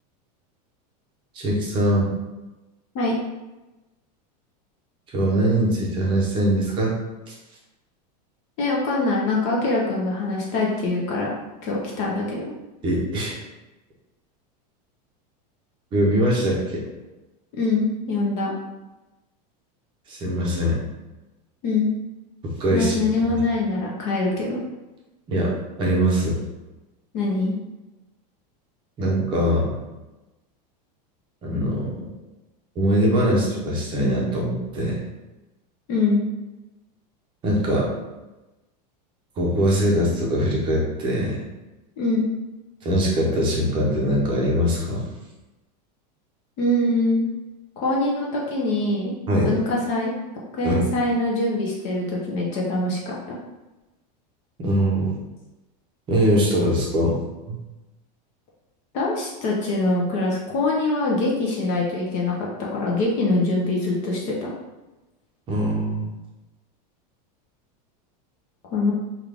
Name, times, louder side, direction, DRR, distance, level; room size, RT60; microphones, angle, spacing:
voice 1, 1.3-2.1 5.1-7.0 7.3-7.4 12.8-13.4 15.9-16.8 20.1-20.8 22.4-23.0 25.3-25.5 25.8-26.4 29.0-29.8 31.4-32.0 32.8-35.0 37.4-37.9 39.4-41.4 42.8-45.0 49.3-49.6 50.6-50.9 54.6-55.1 56.1-57.2 57.5-57.6 65.5-66.1, equal, 25° right, -2 dB, 0.7 m, -22 dB
voice 2, 8.6-11.3 11.6-12.4 17.5-18.5 21.6-21.9 22.7-24.6 27.1-27.5 35.9-36.3 42.0-42.3 46.6-47.2 47.8-49.1 49.4-50.1 50.6-53.1 58.9-64.5 68.7-68.9, left 2 dB, 35° left, -3 dB, 0.6 m, -23 dB
3.6 x 2.4 x 3.3 m, 1.1 s
supercardioid pair, 170°, 21 cm